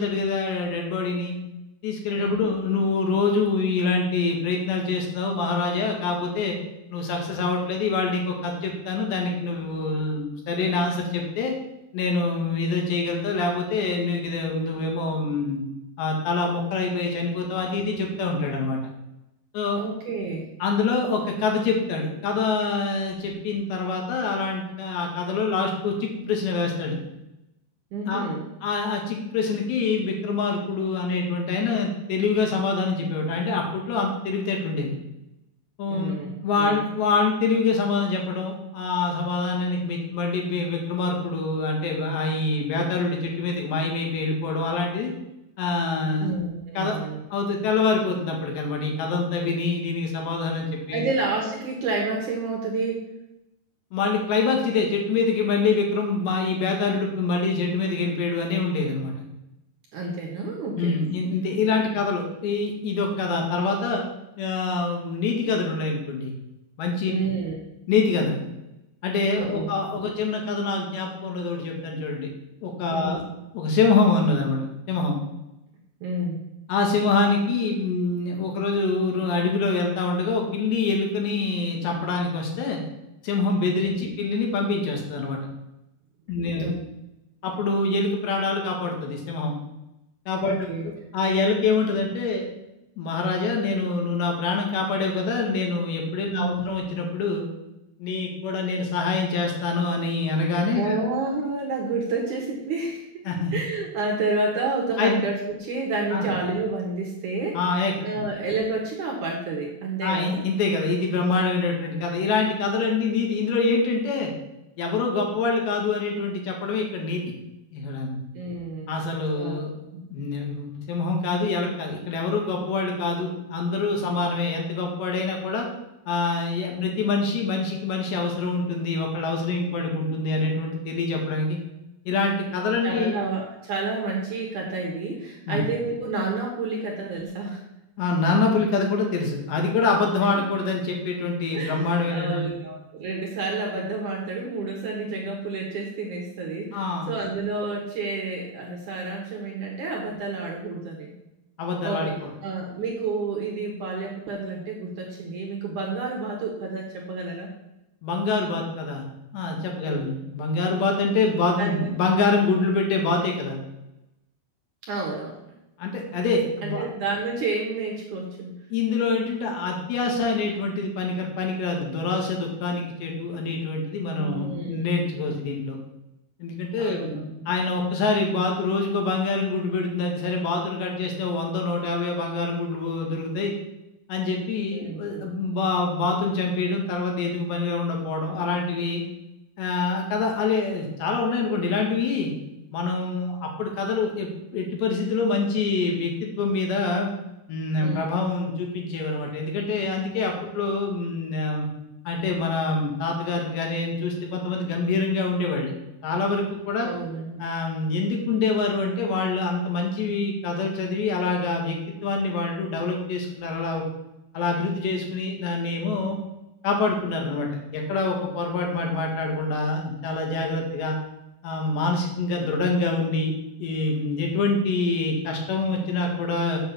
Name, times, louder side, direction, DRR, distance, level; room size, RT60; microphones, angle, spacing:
voice 1, 0.0-1.4 1.8-6.6 6.9-11.5 11.9-15.6 16.0-18.8 19.5-19.8 20.6-27.0 28.1-28.2 28.6-35.0 35.8-45.1 45.6-46.4 46.8-47.0 47.3-51.0 53.9-59.1 60.8-64.0 64.4-66.3 66.8-67.1 67.9-68.4 69.0-72.3 72.6-73.2 73.5-75.2 76.7-82.8 83.2-85.4 86.3-86.7 87.4-89.5 90.3-92.5 93.0-97.5 98.0-101.0 103.3-103.5 105.0-105.2 106.1-106.3 107.5-107.9 110.0-114.3 114.8-117.3 117.7-118.2 118.9-119.7 120.1-125.7 126.1-131.6 132.1-133.2 135.5-135.6 138.0-142.5 146.7-147.1 151.6-152.3 158.0-159.0 159.3-163.6 165.8-166.8 168.7-175.8 176.4-183.5 184.1-189.0 189.6-192.3 192.7-197.1 197.5-201.7 202.1-205.7 206.0-206.9 207.4-213.8 214.3-216.2 216.6-221.0 221.4-223.3 223.6-226.6, left 3 dB, 80° left, 1 dB, 3.9 m, -25 dB
voice 2, 2.2-2.5 19.7-20.5 27.9-28.5 35.9-36.9 46.2-47.2 50.9-53.0 59.9-61.0 67.0-67.6 69.3-70.0 72.9-73.2 76.0-76.4 86.5-86.7 90.5-90.9 92.3-92.4 96.3-96.7 100.7-103.0 103.5-107.6 108.0-110.4 118.3-119.0 119.4-119.6 119.9-120.0 124.2-124.3 126.7-126.9 132.8-137.6 141.5-151.1 151.8-152.1 152.4-157.5 159.8-160.1 161.6-161.9 164.8-165.4 166.6-168.5 174.1-174.9 176.8-177.5 184.7-185.3 197.8-198.1 206.8-207.4 218.8-218.9, right 3 dB, 65° right, 0 dB, 2.2 m, -30 dB
7.7 x 6.4 x 7.1 m, 0.89 s
omnidirectional pair, 5.0 m